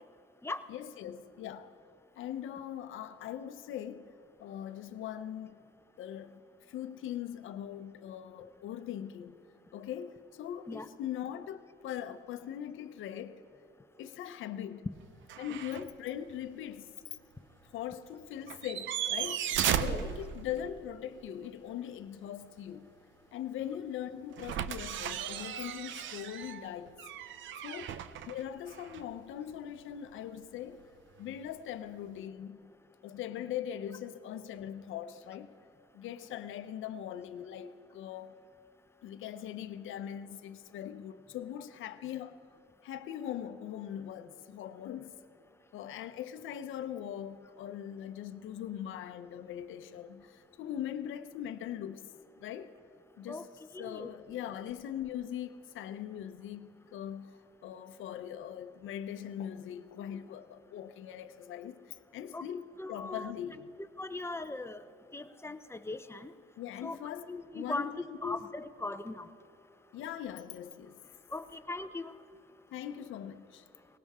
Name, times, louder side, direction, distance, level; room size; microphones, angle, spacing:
voice 1, 0.7-1.7 2.2-4.1 4.4-5.6 6.0-6.4 6.7-9.4 9.7-13.4 14.0-14.9 15.4-16.9 17.7-19.5 19.8-22.9 23.3-26.9 27.6-27.9 28.2-30.8 31.2-32.6 33.0-35.5 35.9-38.4 39.0-42.4 42.8-45.2 45.7-52.1 52.4-52.7 53.2-53.5 53.8-57.4 57.6-63.7 66.6-68.5 69.9-71.0 72.7-73.7, left 10 dB, 80° left, 0.8 m, -41 dB
sound 1, 15.3-15.9 16.3-16.4 18.5-20.8 24.4-29.2 31.3-31.4, right 9 dB, 75° right, 0.7 m, -36 dB
voice 2, 53.7-54.1 62.3-63.3 64.0-64.8 65.1-66.3 66.8-67.0 67.3-67.9 68.2-69.3 71.3-72.1, left 2 dB, 10° left, 0.7 m, -39 dB
19.0 x 18.5 x 3.6 m
cardioid pair, 90°, 20 cm